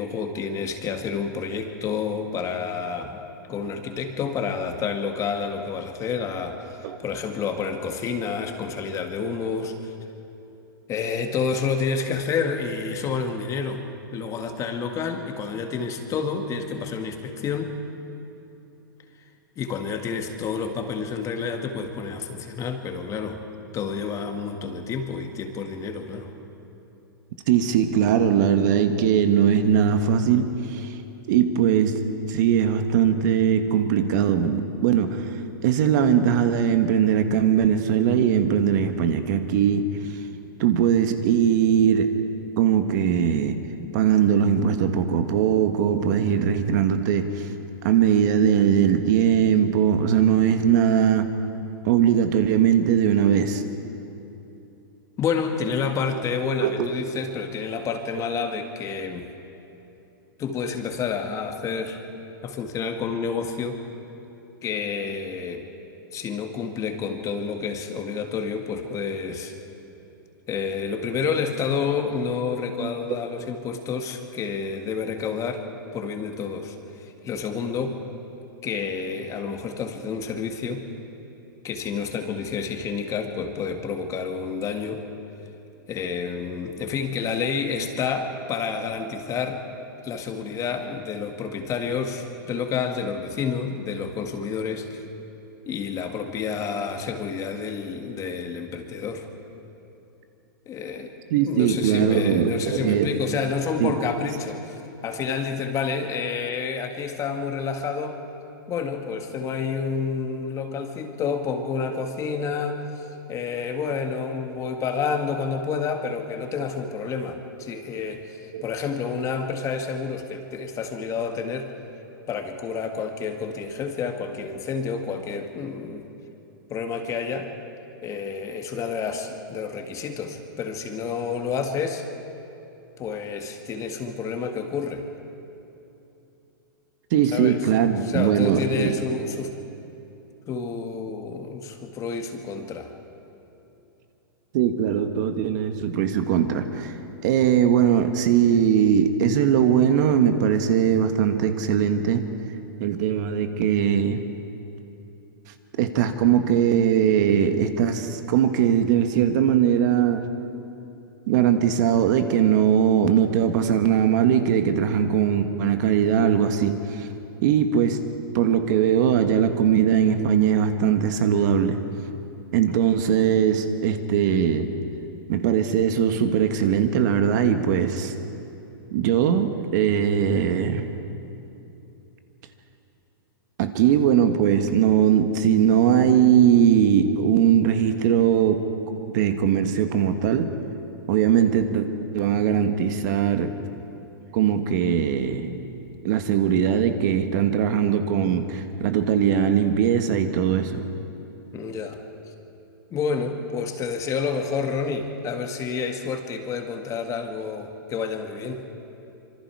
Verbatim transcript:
Luego tienes que hacer un proyecto para, con un arquitecto para adaptar el local a lo que vas a hacer, a, por ejemplo, a poner cocinas con salidas de humos. Eh, todo eso lo tienes que hacer y eso vale un dinero. Luego adaptar el local y cuando ya tienes todo, tienes que pasar una inspección y cuando ya tienes todos los papeles en regla ya te puedes poner a funcionar, pero claro, todo lleva un montón de tiempo y tiempo es dinero, claro. Sí, sí, claro, la verdad es que no es nada fácil y pues sí, es bastante complicado. Bueno, esa es la ventaja de emprender acá en Venezuela y emprender en España, que aquí tú puedes ir como que pagando los impuestos poco a poco, puedes ir registrándote a medida de, del tiempo, o sea, no es nada obligatoriamente de una vez. Bueno, tiene la parte buena que tú dices, pero tiene la parte mala de que tú puedes empezar a hacer, a funcionar con un negocio que si no cumple con todo lo que es obligatorio, pues puedes... Eh, lo primero, el Estado no recauda los impuestos que debe recaudar por bien de todos. Lo segundo, que a lo mejor estás ofreciendo un servicio que si no está en condiciones higiénicas pues puede provocar un daño. Eh, en fin, que la ley está para garantizar la seguridad de los propietarios del local, de los vecinos, de los consumidores y la propia seguridad del, del emprendedor. Eh, sí, sí, no, sé claro. si me, no sé si me explico, o sea, no son por capricho. Al final dices, vale, eh, aquí está muy relajado. Bueno, pues tengo ahí un localcito, pongo una cocina, eh, bueno, voy pagando cuando pueda, pero que no tengas un problema. Si, eh, por ejemplo, una empresa de seguros que te, estás obligado a tener para que cubra cualquier contingencia, cualquier incendio, cualquier mm, problema que haya, eh, es uno de, de los requisitos. Pero si no lo haces, pues tienes un problema que ocurre. Sí, ¿sabes? Sí, claro. O sea, bueno, todo tiene su, su, su, su pro y su contra. Sí, claro, todo tiene su pro y su contra. Eh, bueno, sí, eso es lo bueno, me parece bastante excelente el tema de que estás como que, estás como que de cierta manera garantizado de que no, no te va a pasar nada malo y que de que trabajan con buena calidad, algo así. Y pues por lo que veo allá la comida en España es bastante saludable. Entonces, este, me parece eso súper excelente, la verdad. Y pues yo eh, aquí, bueno, pues no, si no hay un registro de comercio como tal, obviamente te van a garantizar como que la seguridad de que están trabajando con la totalidad de limpieza y todo eso. Ya. Bueno, pues te deseo lo mejor, Ronnie. A ver si hay suerte y puedes contar algo que vaya muy bien.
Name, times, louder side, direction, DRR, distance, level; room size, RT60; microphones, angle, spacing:
voice 1, 0.0-3.2 3.5-9.9 10.9-13.8 14.1-17.8 19.6-23.4 23.7-26.3 55.2-59.3 60.4-62.0 62.4-63.8 64.6-65.7 66.1-69.5 70.5-75.7 75.9-78.0 78.6-80.9 81.6-85.1 85.9-89.6 90.0-95.0 95.7-99.3 100.7-101.1 101.4-108.2 108.7-121.7 122.3-126.0 126.7-127.5 128.0-132.1 133.0-135.0 137.3-137.7 138.0-139.5 140.5-142.9 201.5-202.0 202.9-208.6, left 5 dB, 25° left, 5 dB, 2.0 m, -29 dB
voice 2, 27.5-31.0 31.3-32.0 32.3-35.3 35.6-39.8 40.6-42.1 42.6-43.6 43.9-47.5 47.8-51.3 51.8-53.6 56.6-56.9 72.8-72.9 101.3-103.1 103.8-104.0 118.5-118.6 137.1-138.9 144.5-146.9 147.2-152.2 152.8-154.2 155.8-160.2 161.3-167.1 167.4-168.0 168.3-171.8 172.5-174.7 175.3-178.1 178.9-180.9 183.6-188.6 189.1-190.5 191.1-191.9 192.1-193.5 194.3-195.5 196.0-200.8, right 9 dB, 55° right, 7 dB, 1.6 m, -20 dB
26.0 x 24.0 x 4.8 m, 2.9 s
hypercardioid pair, 125°, 12 cm